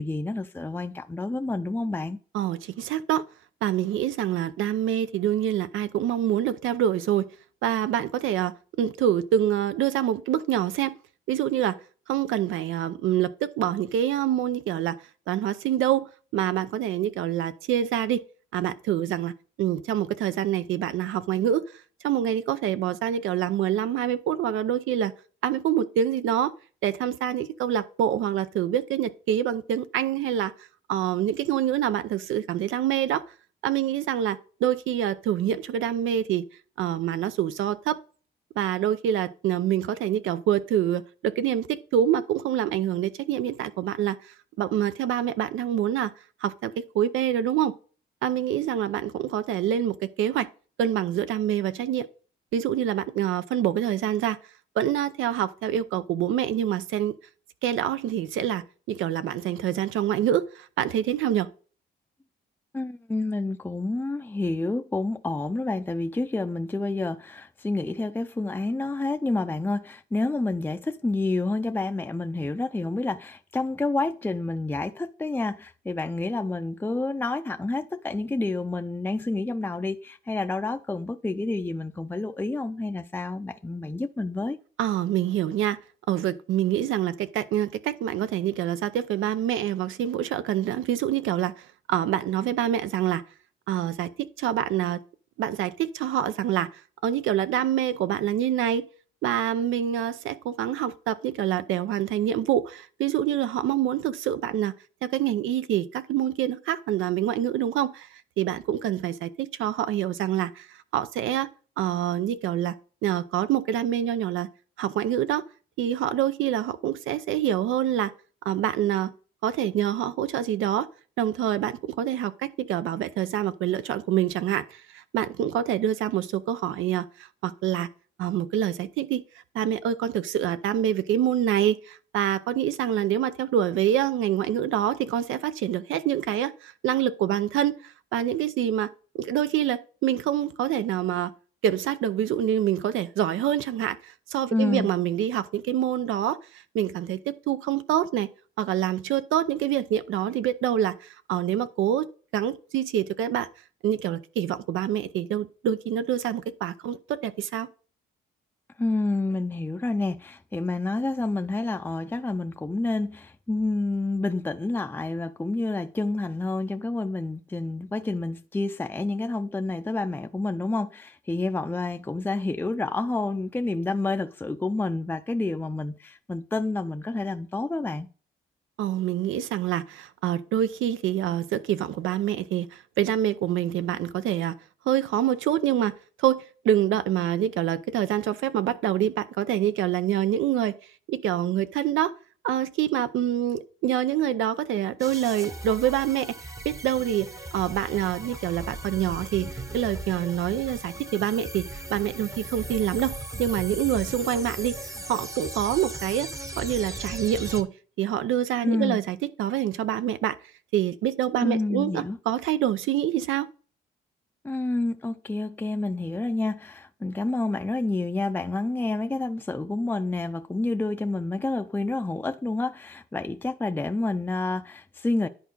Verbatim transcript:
gì nó thực sự là quan trọng đối với mình, đúng hông bạn? Ờ, chính xác đó. Và mình nghĩ rằng là đam mê thì đương nhiên là ai cũng mong muốn được theo đuổi rồi. Và bạn có thể, ờ, ừm, thử từng, ờ, đưa ra một cái bước nhỏ xem. Ví dụ như là không cần phải, ờ, ừm, lập tức bỏ những cái, ơ, môn như kiểu là toán, hóa, sinh đâu, mà bạn có thể, như kiểu là, chia ra đi. À, bạn thử rằng là, ừm, trong một cái thời gian này thì bạn, à, học ngoại ngữ, trong một ngày thì có thể bỏ ra, như kiểu là, mười lăm hai mươi phút hoặc là đôi khi là ba mươi phút, một tiếng gì đó để tham gia những cái câu lạc bộ, hoặc là thử viết cái nhật ký bằng tiếng Anh hay là, ờ, những cái ngôn ngữ nào bạn thực sự cảm thấy đam mê đó. Và mình nghĩ rằng là đôi khi, ờ, thử nghiệm cho cái đam mê thì, ờ, mà nó rủi ro thấp và đôi khi là, ờ, mình có thể, như kiểu, vừa thử được cái niềm thích thú mà cũng không làm ảnh hưởng đến trách nhiệm hiện tại của bạn là bậm mà theo ba mẹ bạn đang muốn là học theo cái khối B đó, đúng không? Và mình nghĩ rằng là bạn cũng có thể lên một cái kế hoạch cân bằng giữa đam mê và trách nhiệm. Ví dụ như là bạn, ờ, phân bổ cái thời gian ra, vẫn, a, theo học theo yêu cầu của bố mẹ nhưng mà xen kẽ đõ thì sẽ là, như kiểu là, bạn dành thời gian cho ngoại ngữ. Bạn thấy thế nào nhỉ? Ừm, mình cũng hiểu, cũng ổn đó bạn, tại vì trước giờ mình chưa bao giờ suy nghĩ theo cái phương án đó hết. Nhưng mà bạn ơi, nếu mà mình giải thích nhiều hơn cho ba mẹ mình hiểu đó, thì hổng biết là trong cái quá trình mình giải thích đó nha, thì bạn nghĩ là mình cứ nói thẳng hết tất cả những cái điều mình đang suy nghĩ trong đầu đi, hay là đâu đó cần bất kỳ cái điều gì mình cần phải lưu ý hông? Hay là sao? Bạn bạn giúp mình với. Ờ, mình hiểu nha. Ờ, việc mình nghĩ rằng là cái cách, ơ, cái cách bạn có thể, như kiểu là, giao tiếp với ba mẹ hoặc xin hỗ trợ cần ví dụ như kiểu là, ờ, bạn nói với ba mẹ rằng là, ờ, giải thích cho bạn, ờ bạn giải thích cho họ rằng là, ờ, như kiểu là, đam mê của bạn là như này và mình, ờ, sẽ cố gắng học tập, như kiểu là, để hoàn thành nhiệm vụ. Ví dụ như là họ mong muốn thực sự bạn, à, theo cái ngành y thì các cái môn kia nó khác hoàn toàn với ngoại ngữ, đúng không? Thì bạn cũng cần phải giải thích cho họ hiểu rằng là họ sẽ, ờ, như kiểu là, ờ, có một cái đam mê nho nhỏ là học ngoại ngữ đó, thì họ đôi khi là họ cũng sẽ sẽ hiểu hơn là, ờ, bạn, ờ, có thể nhờ họ hỗ trợ gì đó. Đồng thời bạn cũng có thể học cách, như kiểu, bảo vệ thời gian và quyền lựa chọn của mình chẳng hạn. Bạn cũng có thể đưa ra một số câu hỏi, ờ, hoặc là, ờ, một cái lời giải thích đi: "Ba mẹ ơi, con thực sự là đam mê về cái môn này và con nghĩ rằng là nếu mà theo đuổi với, ơ, ngành ngoại ngữ đó thì con sẽ phát triển được hết những cái, a, năng lực của bản thân và những cái gì mà đôi khi là mình không có thể nào mà kiểm soát được. Ví dụ như mình có thể giỏi hơn chẳng hạn, so với cái việc Ừm. mà mình đi học những cái môn đó, mình cảm thấy tiếp thu không tốt này, hoặc là làm chưa tốt những cái việc nhiệm đó thì biết đâu là, ờ, nếu mà cố gắng duy trì cho các bạn, như kiểu là, cái kỳ vọng của ba mẹ thì đâu đôi khi nó đưa ra một kết quả không tốt đẹp thì sao?" Ừm, mình hiểu rồi nè. Thì mà nói cái xong mình thấy là, ờ, chắc là mình cũng nên, ừm, bình tĩnh lại và cũng như là chân thành hơn trong cái quên mình trình quá trình mình chia sẻ những cái thông tin này tới ba mẹ của mình, đúng hông? Thì hy vọng là cũng sẽ hiểu rõ hơn cái niềm đam mê thực sự của mình và cái điều mà mình mình tin là mình có thể làm tốt đó bạn. Ờ, mình nghĩ rằng là, ờ, đôi khi thì, ờ, giữa kỳ vọng của ba mẹ thì với đam mê của mình thì bạn có thể, à, hơi khó một chút. Nhưng mà thôi, đừng đợi mà, như kiểu là, cái thời gian cho phép mà bắt đầu đi. Bạn có thể, như kiểu là, nhờ những người, như kiểu, người thân đó, ờ, khi mà, ừm, nhờ những người đó có thể, à, đôi lời đối với ba mẹ. Biết đâu thì, ờ, bạn, ờ, như kiểu là, bạn còn nhỏ thì cái lời, ờ, nói giải thích từ ba mẹ thì ba mẹ đôi khi không tin lắm đâu. Nhưng mà những người xung quanh bạn đi, họ cũng có một cái, gọi như là, trải nghiệm rồi, thì họ đưa ra những cái Ừm. lời giải thích đó về dành cho ba mẹ bạn, thì biết đâu ba mẹ Ừm, mình cũng, ơ, hiểu. có thay đổi suy nghĩ thì sao? Ừm, ô kê, ô kê, mình hiểu rồi nha. Mình cảm ơn bạn rất là nhiều nha, bạn lắng nghe mấy cái tâm sự của mình nè và cũng như đưa cho mình mấy cái lời khuyên rất là hữu ích luôn á. Vậy chắc là để mình, ờ, suy nghĩ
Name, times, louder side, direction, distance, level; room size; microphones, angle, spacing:
voice 1, 0.0-2.2 62.7-84.6 144.5-144.9 158.8-178.1 208.6-209.0 211.4-212.2 214.4-225.3, left 2 dB, 10° left, 0.5 m, -29 dB
voice 2, 2.3-3.2 3.6-7.3 7.6-10.9 11.3-11.8 12.1-15.0 15.3-18.2 18.5-19.3 19.6-21.6 22.0-25.1 25.4-26.5 26.8-30.5 30.9-33.2 33.6-36.4 36.8-38.0 38.6-46.1 46.4-47.7 48.2-50.5 50.8-52.1 52.5-54.4 54.8-57.1 57.6-61.5 84.8-85.8 86.1-91.6 91.9-93.2 93.7-95.0 95.4-96.7 97.0-98.8 99.2-104.7 105.0-108.1 108.4-110.7 110.9-111.5 111.8-112.7 113.0-114.5 114.8-115.4 115.8-118.1 118.4-119.1 119.4-120.9 121.2-127.1 127.4-127.9 128.2-129.2 129.5-141.3 141.6-148.3 148.6-152.1 152.3-153.5 153.8-157.7 178.8-184.5 184.9-185.9 186.2-190.7 191.1-192.1 192.4-196.4 196.6-203.1 203.4-204.8 205.1-206.3 206.6-210.4 210.7-213.5, right 11 dB, 80° right, 0.6 m, -26 dB
sound 1, 195.0-207.6, right 2 dB, 15° right, 0.9 m, -38 dB
10.5 x 4.6 x 3.9 m
cardioid pair, 90°, 20 cm